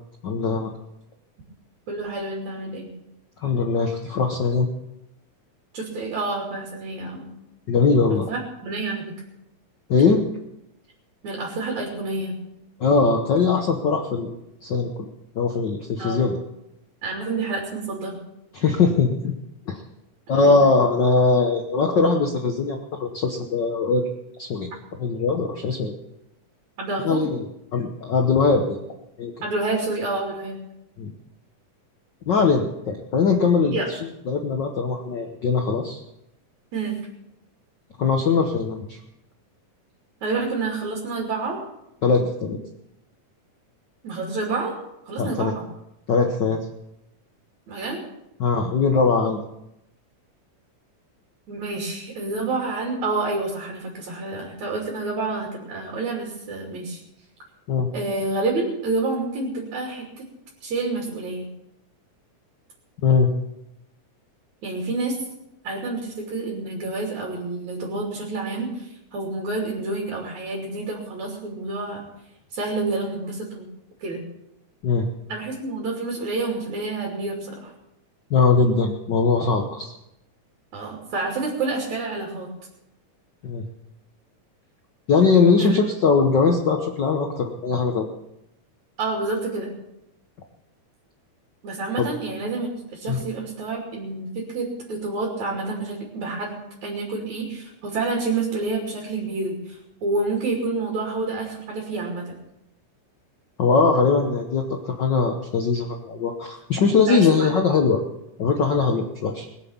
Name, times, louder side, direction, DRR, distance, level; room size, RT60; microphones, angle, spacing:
voice 1, 0.2-0.7 3.4-4.7 7.7-8.3 9.9-10.2 12.8-14.3 14.6-15.1 15.3-16.4 18.5-19.3 19.7-19.8 20.3-24.0 24.4-24.7 25.0-25.9 27.0-27.4 27.7-28.8 29.2-29.3 31.0-31.1 32.3-34.0 34.3-36.0 38.0-39.0 42.0-42.6 45.2-45.5 46.1-46.7 48.4-49.4 57.7-57.9 63.0-63.3 74.8-75.1 78.3-79.9 83.4-83.6 85.1-88.1 92.0-92.1 93.1-93.2 103.6-108.0 108.4-109.5, left 4 dB, 65° left, 3 dB, 1.1 m, -21 dB
voice 2, 1.9-2.9 5.7-7.3 8.3-9.1 11.2-12.4 16.0-16.3 17.0-18.2 20.3-20.7 26.8-27.3 29.4-30.6 33.7-33.9 36.7-37.0 40.2-41.6 44.0-44.8 45.1-45.6 47.7-48.0 51.5-57.0 57.9-60.3 60.6-61.5 64.6-65.2 65.6-72.0 72.5-73.7 74.0-74.2 75.3-77.7 80.7-82.5 85.6-85.8 89.0-89.7 91.6-102.4 106.9-107.5, right 3 dB, 65° right, -2 dB, 4.1 m, -28 dB
21.0 x 7.5 x 7.2 m, 0.86 s
omnidirectional pair, 3.5 m